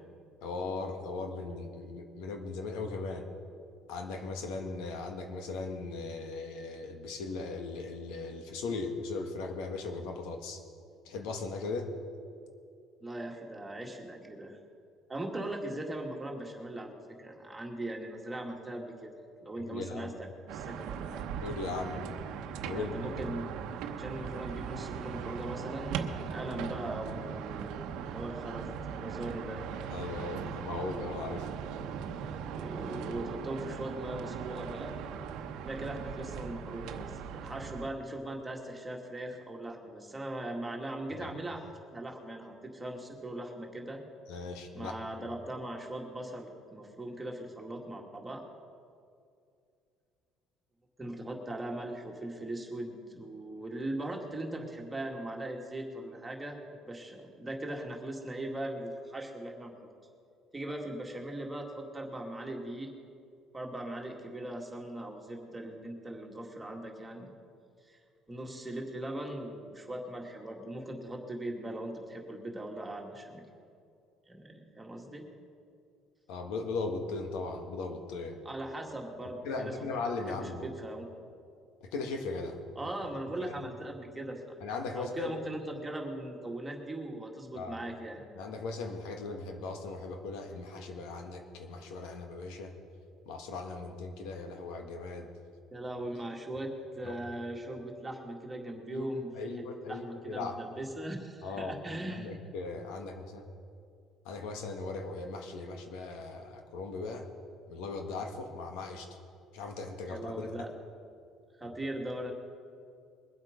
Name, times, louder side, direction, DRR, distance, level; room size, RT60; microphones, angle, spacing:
voice 1, 0.4-3.3 3.9-10.6 11.0-11.9 19.6-20.1 21.4-22.1 22.6-23.1 29.9-31.5 41.1-41.3 44.3-45.0 76.3-78.4 79.4-80.7 81.8-82.6 83.5-83.6 84.6-85.3 87.6-87.8 88.3-92.7 93.2-95.3 97.0-97.1 98.9-99.1 99.3-100.6 101.4-101.7 102.1-103.5 104.2-107.3 107.7-109.1 109.5-110.5, left 3 dB, 90° left, 4 dB, 1.6 m, -38 dB
voice 2, 13.0-14.6 15.1-16.9 17.2-19.1 19.4-21.2 22.7-23.4 24.0-27.8 28.1-28.7 29.0-29.7 32.5-35.0 35.6-41.6 41.9-44.0 44.7-48.4 51.0-59.9 60.5-62.9 63.5-67.3 67.9-68.0 68.3-73.5 74.3-75.3 78.5-79.7 80.3-81.0 82.8-84.5 84.9-88.2 95.7-99.3 99.6-102.4 110.1-110.7 111.6-112.3, right 1 dB, 10° right, 1 dB, 2.0 m, -39 dB
sound 1, 20.5-37.9, right 7 dB, 80° right, 0.9 m, -39 dB
22.0 x 8.2 x 5.2 m, 2.4 s
cardioid pair, 125°, 0 cm